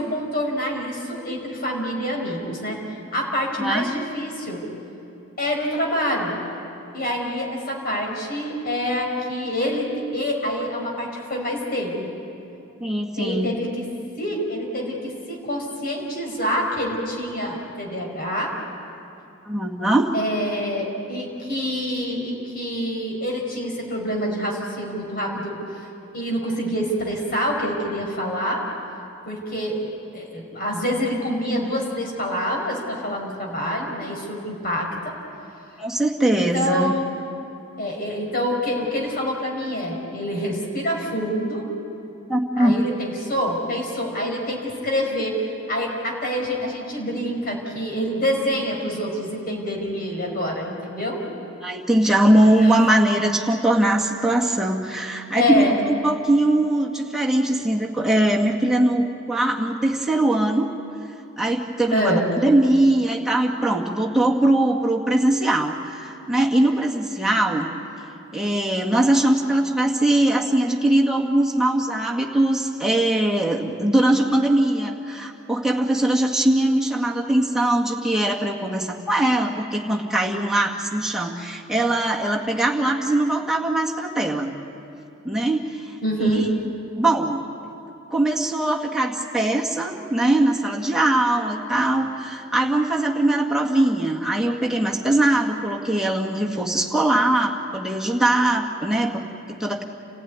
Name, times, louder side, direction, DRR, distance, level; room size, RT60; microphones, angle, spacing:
voice 1, 0.0-2.8 3.1-4.6 5.4-6.4 6.9-12.1 13.2-13.8 14.2-18.5 20.1-25.6 26.1-28.6 29.2-34.9 36.3-37.1 37.8-41.7 42.6-45.4 45.7-51.2 52.6-52.7 55.3-55.9 61.9-62.2 86.0-86.4, equal, 45° left, 0 dB, 5.0 m, -26 dB
voice 2, 12.8-13.5 19.5-20.1 35.8-36.9 42.3-42.8 51.6-60.7 61.4-62.1 62.4-67.7 68.3-84.5 85.2-85.9 86.3-86.4 87.0-87.4 88.1-99.8, right 1 dB, ahead, -2 dB, 1.9 m, -21 dB
29.5 x 15.5 x 9.6 m, 2.7 s
head